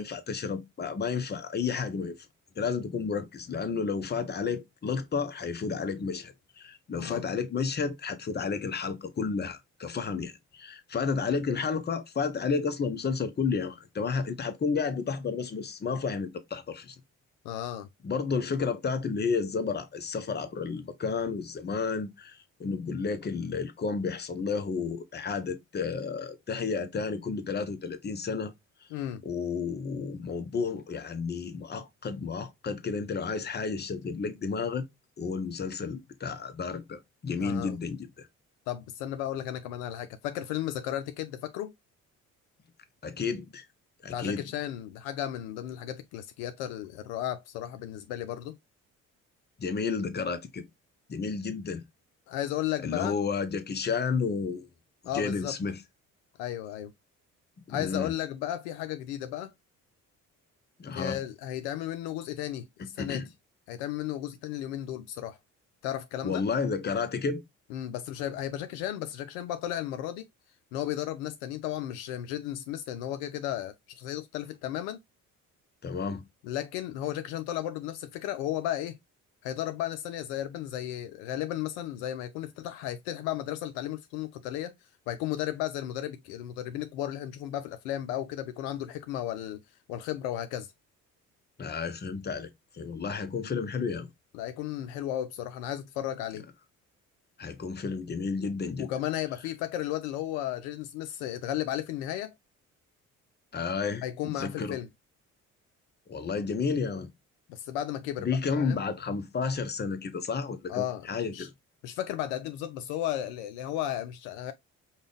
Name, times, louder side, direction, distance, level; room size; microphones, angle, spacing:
voice 1, 0.0-2.1 2.6-16.9 18.0-28.5 29.2-34.9 35.2-38.3 43.0-43.7 44.0-44.4 49.6-50.6 51.1-51.8 52.8-54.7 55.1-55.8 57.7-58.1 60.8-61.2 62.8-63.3 66.2-67.4 75.8-76.2 91.6-94.1 97.4-98.9 103.5-104.8 106.1-107.1 108.2-111.5, left 5 dB, 25° left, 0.9 m, -31 dB
voice 2, 17.4-17.9 28.9-29.2 37.4-37.8 38.7-41.7 44.1-48.6 52.3-53.2 55.0-55.6 56.4-56.9 57.7-59.5 60.9-63.2 63.7-65.4 65.8-66.4 67.7-70.2 70.7-75.0 76.4-79.0 79.4-84.7 85.1-89.6 89.9-90.7 94.3-96.4 98.8-102.3 104.0-104.9 107.5-108.3 108.6-108.8 110.7-111.1 111.3-111.5 111.8-114.5, left 12 dB, 65° left, 0.6 m, -34 dB
5.2 x 2.4 x 3.3 m
figure-of-eight pair, 45°, 40 cm